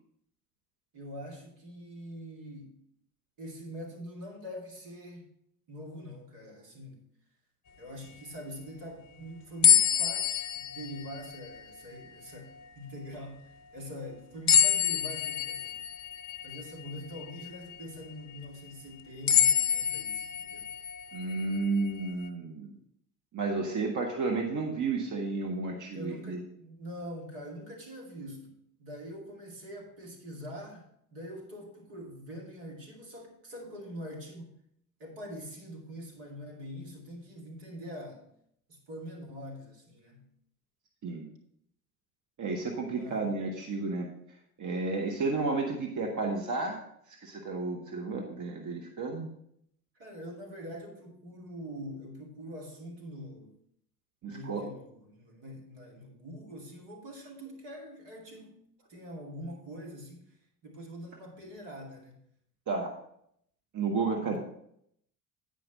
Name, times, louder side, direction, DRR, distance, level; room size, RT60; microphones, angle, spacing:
voice 1, 0.9-2.8 3.4-5.3 5.7-7.0 7.8-15.8 16.4-20.7 25.9-28.5 28.8-34.5 35.0-38.3 38.7-40.3 42.9-43.3 49.9-53.6 54.3-58.6 58.9-60.3 60.6-62.2 64.2-64.4, equal, 65° right, 1 dB, 2.5 m, -44 dB
Wrench resonating, 9.6-12.0 12.6-12.7 14.5-17.8 18.4-18.5 19.3-22.3, left 9 dB, 35° left, 0.6 m, -27 dB
voice 2, 21.1-22.7 23.3-26.4 41.0-41.3 42.4-44.1 44.6-46.8 47.1-49.3 54.2-54.6 62.7-62.9 63.7-64.4, right 3 dB, 40° right, 2 dB, 1.4 m, -32 dB
9.5 x 5.2 x 5.2 m, 0.71 s
hypercardioid pair, 60°, 45 cm